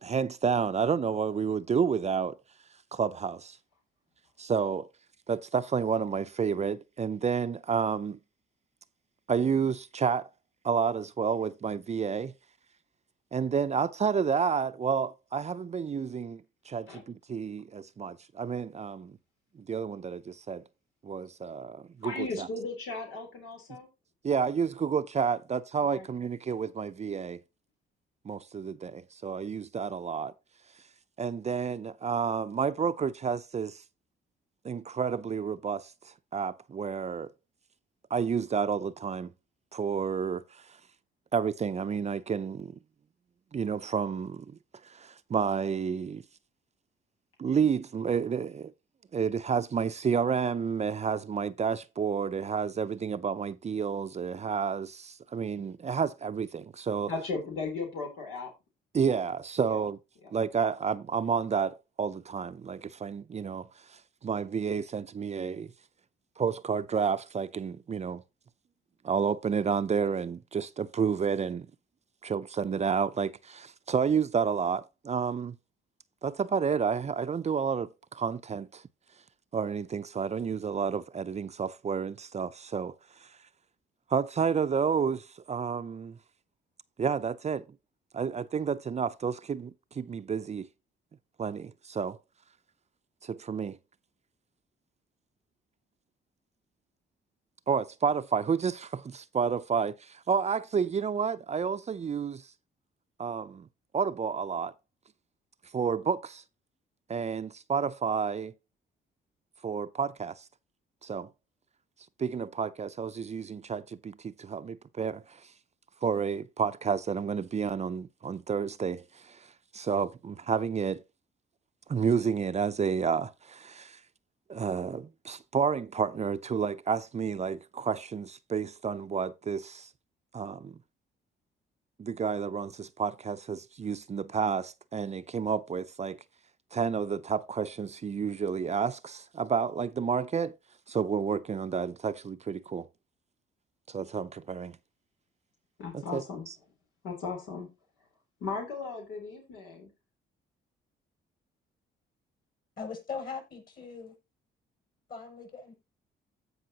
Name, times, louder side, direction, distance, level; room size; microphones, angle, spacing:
voice 1, 0.0-2.4 2.9-3.6 4.4-4.9 5.3-8.2 9.3-10.3 10.6-12.3 13.3-19.1 19.6-20.6 21.0-22.5 24.2-27.4 28.2-30.3 31.2-33.8 34.6-37.3 38.1-39.3 39.7-40.6 41.3-42.7 43.5-44.5 44.9-46.2 47.4-48.7 49.1-57.1 58.9-60.0 60.3-63.7 64.2-65.7 66.4-68.2 69.0-71.7 72.2-75.6 76.2-78.8 79.5-82.9 83.2-83.3 84.1-86.2 87.0-87.6 88.1-90.7 91.4-92.2 93.2-93.8 97.7-102.5 103.2-103.7 103.9-104.7 105.7-106.4 107.1-108.5 109.6-110.4 111.0-111.3 112.2-115.4 116.0-119.5 119.7-121.0 121.9-124.0 124.5-129.9 130.3-130.8 132.0-136.2 136.7-140.5 140.9-142.9 143.9-144.8 145.9-146.2, right 6 dB, 35° right, 0.5 m, -30 dB
voice 2, 22.0-23.9 25.9-26.1 57.1-58.5 59.6-59.9 145.8-146.5 147.0-147.7 148.4-149.9, left 4 dB, 90° left, 3.5 m, -36 dB
voice 3, 152.8-154.1 155.1-155.7, left 5 dB, 50° left, 6.7 m, -40 dB
16.0 x 5.5 x 2.8 m
cardioid pair, 90°, 20 cm